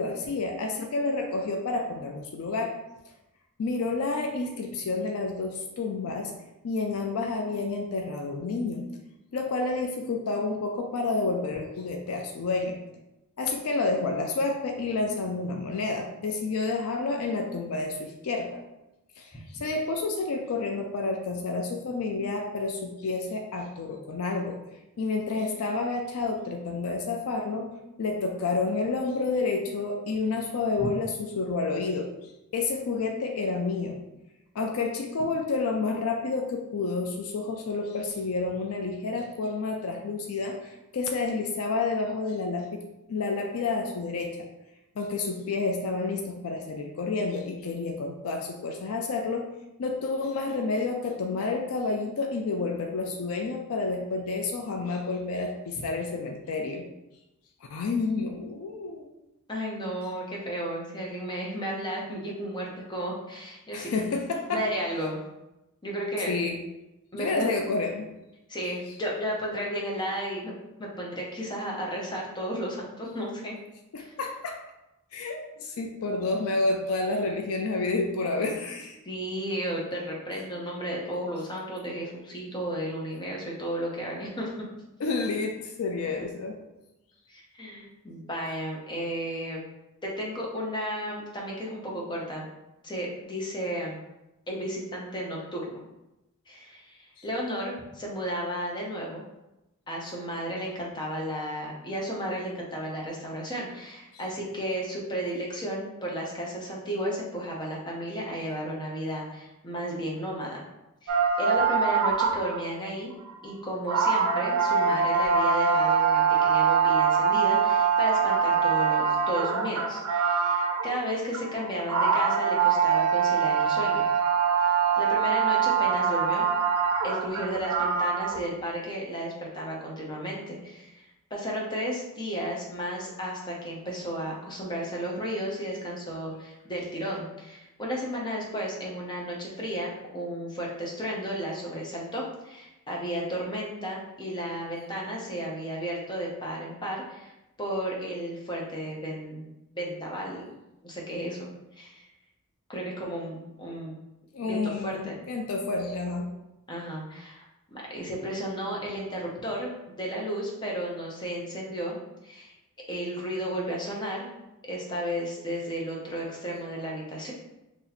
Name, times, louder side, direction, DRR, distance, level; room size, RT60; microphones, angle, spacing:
voice 1, 0.0-2.8 3.6-6.3 6.6-8.9 9.3-12.8 13.4-18.6 19.2-24.6 25.0-34.0 34.5-44.5 45.0-49.5 49.8-56.9 57.7-59.1 63.7-64.6 66.3-66.6 67.1-68.1 73.9-74.6 75.1-79.0 85.0-86.6 97.2-97.3 154.3-156.3, left 3 dB, 65° left, 3 dB, 0.4 m, -30 dB
voice 2, 59.5-63.9 64.5-65.2 65.8-66.4 67.1-67.5 68.5-70.5 70.8-73.6 74.0-74.1 79.0-84.5 87.3-89.6 90.0-92.4 92.8-94.0 94.5-95.7 96.5-99.2 99.9-110.6 111.0-113.1 113.4-124.1 124.6-126.5 127.0-147.3 147.6-149.5 149.7-150.4 150.8-151.5 151.8-152.1 152.7-153.9 154.4-155.2 156.7-157.4 157.7-162.0 162.2-162.6 162.9-164.3 164.7-167.3, equal, 20° left, -3 dB, 0.7 m, -33 dB
sound 1, 111.1-112.7 113.3-113.4 113.9-121.0 121.3-128.4, right 6 dB, 90° right, 0.5 m, -24 dB
3.0 x 2.7 x 4.0 m, 0.95 s
head